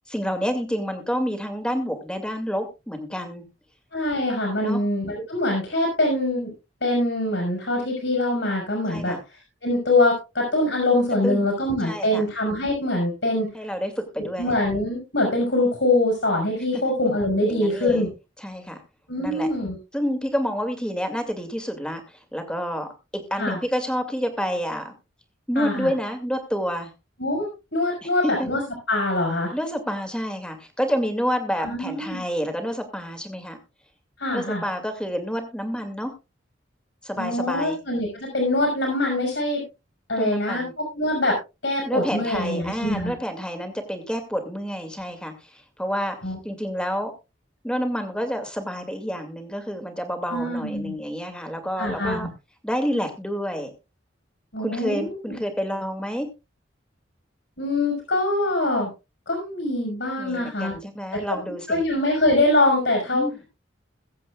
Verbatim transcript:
สิ่งเหล่าเนี้ยจริง ๆ มันก็มีทั้งด้านบวกและด้านลบเหมือนกัน ใช่ค่ะ มัน เนาะ มันก็เหมือนแค่เป็น เป็นเหมือนเท่าที่พี่เล่ามา ก็เหมใืชอ่นแบค่บะ เป็นตัวกระตุ้นอารมณ์ส่กรวะตุ้น นหนึ่ง แล้วก็เหมใืชอน่เป็น ค่ะ ทำให้เหมือนเป็น ให้เราได้ฝึกไปด้วย เหมือน เหมือนเป็นคุณครูสอนให้พี่ควบคุมอารมณ์ได้อย่ดาีขงนั้นเลึ้น ย ใช่ค่ะ อืนั่นแหละ ม ซึ่งพี่ก็มองว่าวิธีเนี้ยน่าจะดีที่สุดแล้ว แล้วก็อีกอัคนหน่ึ่งะ พี่ก็ชอบที่จะไป อ่า นอวดด้า วยนะ นวดตัว โอ้ นวด นวดแบบนวดสปาเหรอคะ? นวดสปา ใช่ค่ะ ก็จะมีนวดแบอบแผนไทา ย แล้วก็นวดสปา ใช่ไหมคะ คนวดส่ะ ปา ๆ ก็คือนวดน้ำมันเนาะ สอ๋อ บาย ๆ ส่วนใหญ่ก็จะเป็นนวดน้ำมัน ไม่ใช่ อะไรนะ นวดน้ำมัน พวกนวดแบบแก้ปวดเมนวดแผนื่อย ไทย ออะไรอย่างงี้ใา ช่ไหมคนวดะ? แผนไทยนั้นจะเป็นแก้ปวดเมื่อย ใช่ค่ะ เพราะว่าอ๋อ จริง ๆ แล้วนวดน้ำมันมันก็จะสบายไปอีกอย่างหนึ่ง ก็คือมันจะเบอา ๆ หน่อยหนึ่ง อย่างเงี้ยค่ะ แล้วก็ แล้วอก็า ๆ ได้รีแลกซ์ด้วย อ๋คุณเคย คุณเคอ ยไปลองไหม? อืม ก็ ก็มีบ้างนมีเะคหมือนะ กันใช่ไหม? แต่กล็ องดูสก็ิ ยังไม่เคยได้ลอง แต่เท่า อืม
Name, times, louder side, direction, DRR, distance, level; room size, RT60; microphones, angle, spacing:
voice 1, 0.1-3.4 4.6-4.8 8.9-9.2 11.2-11.5 11.8-12.2 13.5-14.5 17.5-18.1 18.4-18.8 19.2-19.5 19.9-24.9 25.5-26.9 28.0-28.5 29.5-33.6 34.3-36.1 37.0-37.8 40.2-40.7 41.8-47.1 47.6-52.3 52.6-53.7 54.6-56.3 60.2-61.8 63.1-63.3, equal, 5° left, 6 dB, 2.4 m, -29 dB
voice 2, 3.9-6.5 6.8-9.2 9.6-13.5 14.2-18.1 19.1-19.8 23.4-23.6 25.6-25.9 27.2-28.6 28.9-29.5 31.6-32.2 34.2-34.6 37.2-39.6 40.1-40.7 40.9-41.4 41.6-43.1 46.2-46.4 50.3-51.0 51.8-52.3 54.5-55.4 57.6-58.9 59.3-60.8 61.1-61.2 61.7-63.2, left 1 dB, 75° left, 1 dB, 5.3 m, -23 dB
22.0 x 8.3 x 2.4 m, 0.28 s
head